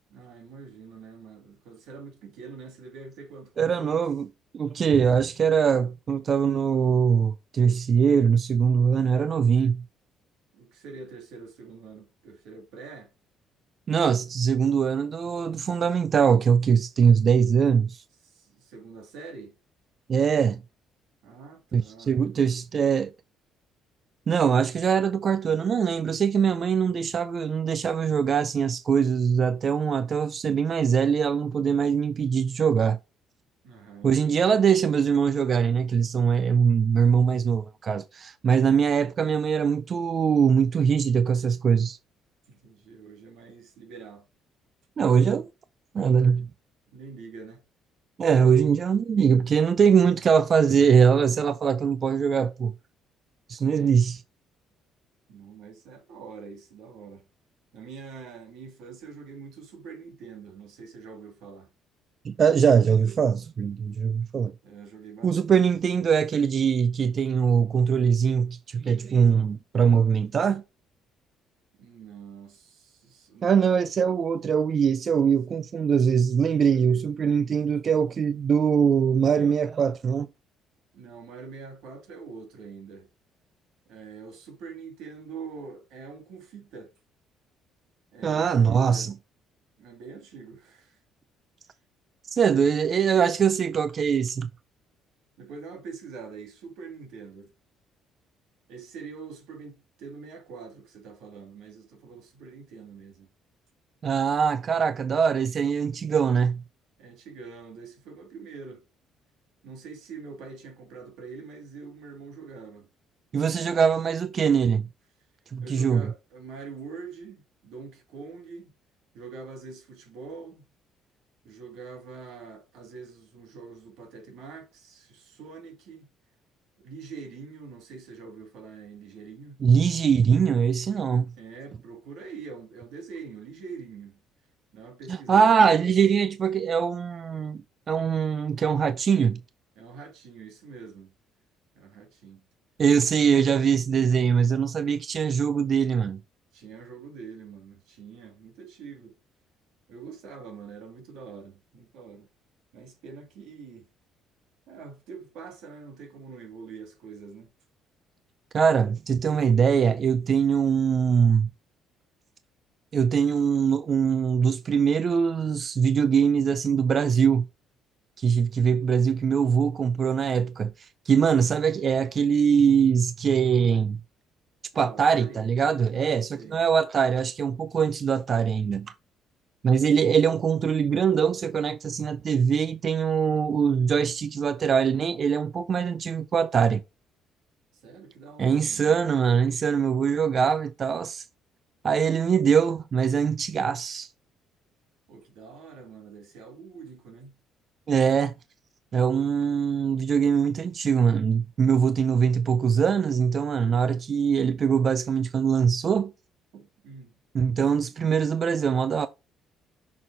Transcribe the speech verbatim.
Ah, imagino, né? Mas quando você era muito pequeno, né? Você devia ter quanto? Quantos Era anos? novo, o quê? Acho que era quando eu tava no terceiro, no segundo ano, era novinho. O que seria terceiro ou segundo ano? Seria pré? Não, segundo ano do, do fundamental, que é o que você tem os dez anos. Segunda série? É, Ah, tá. terceiro, terceiro, não, acho que já era do quarto ano, não lembro. Eu sei que minha mãe não deixava, não deixava eu jogar assim as coisas até um, até eu ser bem mais velho e ela não poder mais me impedir de jogar. Aham. Hoje em dia ela deixa meus irmãos jogarem, né? Que eles são é, é um- meu irmão mais novo, no caso. Mas na minha época minha mãe era muito muito rígida com essas coisas. Entendi. Hoje é mais liberal. Não, hoje eu nada, né? Nem liga, né? É, hoje em dia ela não liga, porque não tem muito o que ela fazer. Ela, se ela falar que eu não posso jogar, pô, isso não existe. Não, mas é da hora isso, da hora. Na minha, minha infância eu joguei muito Super Nintendo. Não sei se você já ouviu falar. Ah, já, já ouvi falar, Super Nintendo, já ouvi falar. É, eu joguei O Super bastante. Nintendo é aquele de que tem o controlezinho que, tipo, que é tipo um para movimentar? Nossa, Ah, não, esse é o outro, é o Wii, esse é o Wii, eu confundo às vezes. Lembrei, o Super Nintendo que é o que do Mario sessenta e quatro, não? não, Mario sessenta e quatro é o outro ainda. É, o Super Nintendo é um com fita. É Ah, fita. nossa. É bem antigo. Cedo, eu acho que eu sei qual que é esse. Depois dá uma pesquisada aí, Super Nintendo. Esse seria o Super Nintendo sessenta e quatro que você tá falando, mas eu tô falando Super Nintendo mesmo. Ah, caraca, da hora, esse aí é antigão, né? É antigão, esse foi meu primeiro. Não sei se meu pai tinha comprado pra ele, mas eu e meu irmão jogava. E você jogava mais o que nele? Tipo, Eu que jogo? jogava Mario World, Donkey Kong, jogava às vezes futebol, jogava às vezes os jogos do Pateta e Max, Sonic, Ligeirinho, não sei se você já ouviu falar em Ligeirinho. Ligeirinho? Esse não. É, procura aí, é um, é um desenho, Ligeirinho. Dá uma pesquisada Ah, aí. ligeirinho é tipo aque- é um é um que é um ratinho. É um ratinho, isso mesmo. É um ratinho. Eu sei, eu já vi esse desenho, mas eu não sabia que tinha jogo dele, mano. Tinha jogo dele, mano. Tinha, muito antigo. Eu gostava, mano, era muito da hora. Muito da hora. Mas pena que. Ah, o tempo passa, né? Não tem como não evoluir as coisas, né? Cara, pra você ter uma ideia, eu tenho um eu tenho um, um dos primeiros videogames assim do Brasil. que, que veio pro Brasil, que meu avô comprou na época. Que, mano, sabe, aque- é aqueles que é tipo Tipo Atari, tá Atari? ligado? É, só que não Sim. é o Atari, eu acho que é um pouco antes do Atari ainda. Mas ele, ele é um controle grandão que você conecta assim na T V e tem o, o joystick lateral. Ele, nem, ele é um pouco mais antigo que o Atari. Sério? Que da É hora, mano. insano, mano, é insano. Meu avô jogava e tal. Aí ele me deu, mas é antigaço. Pô, que da hora, mano. Deve ser algo único, né? É, é um videogame muito antigo, mano. Meu avô tem noventa e poucos anos, então, mano, na hora que ele pegou basicamente quando lançou, Hum. então, é um dos primeiros do Brasil, é mó da hora.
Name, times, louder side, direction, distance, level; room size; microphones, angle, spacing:
voice 1, 0.1-4.1 10.5-13.1 18.2-19.5 21.2-22.1 33.6-34.5 42.5-44.3 46.9-47.6 53.7-53.9 55.3-57.2 57.7-61.7 64.6-65.7 71.8-73.7 75.1-75.2 76.5-77.7 80.9-83.1 83.9-86.9 88.1-89.1 89.8-91.0 92.5-92.7 95.4-97.5 98.7-103.3 107.0-108.8 109.6-112.9 113.5-113.8 115.6-118.7 119.1-120.6 121.4-126.1 126.8-129.6 131.4-134.2 134.7-136.0 139.8-141.1 141.8-142.4 146.5-149.1 149.9-152.3 152.7-153.9 154.7-157.5 174.7-175.5 175.9-176.6 187.8-189.0 195.1-197.4 206.5-207.1, right 5 dB, 80° right, 2.3 m, -44 dB
voice 2, 3.6-4.3 4.5-9.8 13.9-18.0 20.1-20.6 21.7-23.1 24.3-33.0 34.0-42.0 45.0-45.5 45.9-46.5 48.2-52.7 53.5-54.2 62.2-64.5 65.2-70.6 73.4-80.3 88.2-89.1 92.3-94.5 104.0-106.6 113.3-114.9 115.5-116.1 129.6-131.3 135.1-139.4 142.8-146.2 158.5-161.5 162.9-167.5 168.2-174.0 174.8-178.9 179.6-186.8 188.4-191.3 191.8-194.1 197.9-198.3 198.9-206.1 207.3-209.1, right 7 dB, 30° right, 0.3 m, -22 dB
6.2 x 4.1 x 3.9 m
cardioid pair, 170°, 0 cm